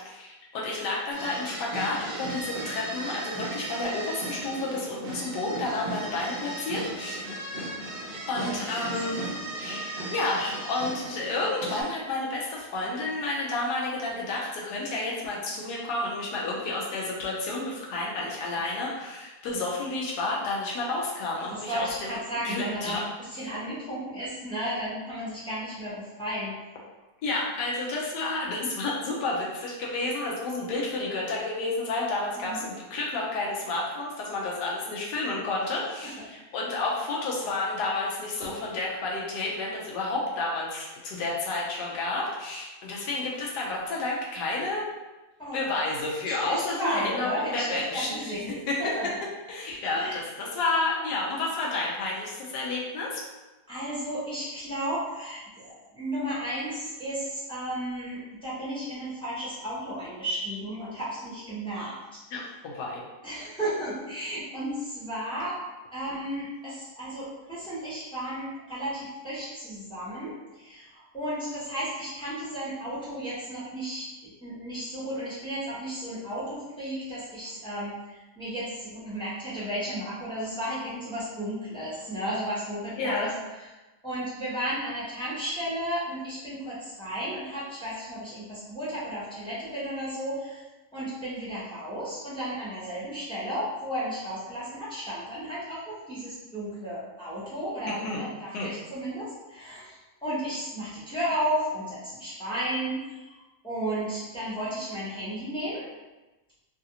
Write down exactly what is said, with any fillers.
Und ich lag dann da im Spagat über diese Treppen, also wirklich von der obersten Stufe bis unten zum Boden, da waren meine Beine platziert. Und ähm, ja, und irgendwann hat meine beste Freundin, meine damalige, dann gedacht, sie könnte ja jetzt mal zu mir kommen und mich mal irgendwie aus der Situation befreien, weil ich alleine, besoffen wie ich war, da nicht mehr rauskam. Und das mich aus dem sagen, wenn man ein bisschen angetrunken ist, ne, dann kann man sich gar nicht mehr befreien. Ja, also das war, das war super witzig gewesen. Das muss ein Bild für die Götter gewesen sein. Damals gab es zum Glück noch keine Smartphones, dass man das alles nicht filmen konnte. Und auch Fotos waren damals nicht so von der Qualität, wenn es überhaupt damals zu der Zeit schon gab. Und deswegen gibt es da Gott sei Dank keine Beweise für, außer die Erinnerung der Menschen. Ja, das, das war, ja, und was war dein peinlichstes Erlebnis? Also ich glaube, Nummer eins ist, ähm, da bin ich in ein falsches Auto eingestiegen und habe es nicht gemerkt. Wobei. Und zwar, ähm, es, also Chris und ich waren relativ frisch zusammen und das heißt, ich kannte sein Auto jetzt noch nicht, nicht so gut und ich bin jetzt auch nicht so ein Autofreak, dass ich ähm, mir jetzt gemerkt hätte, welche Marke oder es war halt irgend so was Dunkles, ne, so was Dunkles. Ja. Und wir waren an der Tankstelle und ich bin kurz rein und habe, ich weiß nicht, ob ich irgendwas geholt habe oder auf Toilette bin oder so und bin wieder raus und dann an derselben Stelle, wo er mich rausgelassen hat, stand dann halt auch noch dieses dunkle Auto oder dachte ich zumindest. Und ich mache die Tür auf und setze mich rein und dann wollte ich mein Handy nehmen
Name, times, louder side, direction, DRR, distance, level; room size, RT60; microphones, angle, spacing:
voice 1, 0.0-7.2 8.3-9.2 9.6-22.2 22.4-23.0 27.2-44.9 45.5-48.2 48.5-48.7 49.5-53.2 62.3-63.0 83.0-83.3 97.9-98.2 98.5-98.7, left 2 dB, 80° left, -4 dB, 1.2 m, -30 dB
sound 1, 1.1-11.8, right 2 dB, 65° right, 0.6 m, -36 dB
voice 2, 21.5-23.0 23.3-26.5 32.3-32.6 35.7-35.8 45.4-45.6 46.2-49.1 49.9-50.2 53.7-62.2 63.2-65.5 65.9-83.3 83.6-83.7 84.0-90.6 90.9-103.3 103.6-105.8, equal, 5° left, -10 dB, 0.8 m, -34 dB
3.1 x 2.5 x 2.8 m, 1.1 s
omnidirectional pair, 1.7 m